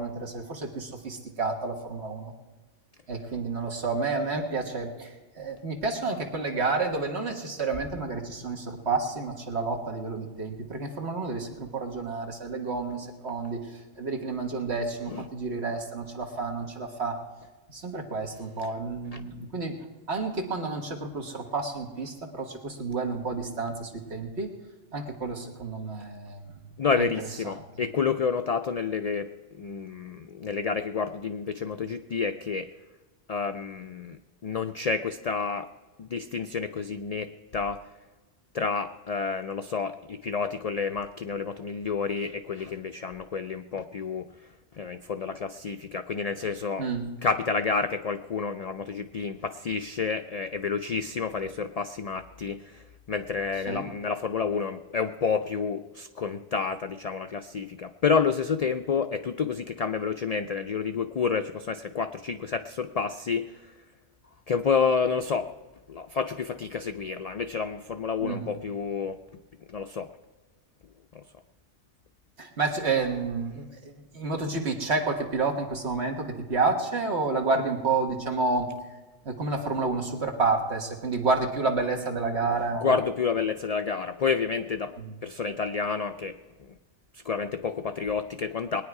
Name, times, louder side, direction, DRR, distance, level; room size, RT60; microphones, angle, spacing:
voice 1, 0.0-2.3 3.1-17.2 17.7-19.8 20.1-24.5 24.9-26.6 27.0-27.1 27.4-27.5 46.8-47.1 53.7-53.8 68.2-68.5 72.4-78.7 79.2-83.0 85.0-85.1, right 3 dB, 65° right, 2 dB, 1.9 m, -30 dB
voice 2, 26.8-29.3 29.6-32.7 33.3-35.7 36.0-37.8 38.5-44.3 44.7-46.9 47.2-63.7 64.5-65.5 65.9-69.2 69.7-70.1 71.1-71.2 82.8-84.9 85.2-86.7 87.1-88.8, left 5 dB, 70° left, 9 dB, 0.3 m, -29 dB
21.0 x 9.6 x 4.7 m, 1.2 s
omnidirectional pair, 1.2 m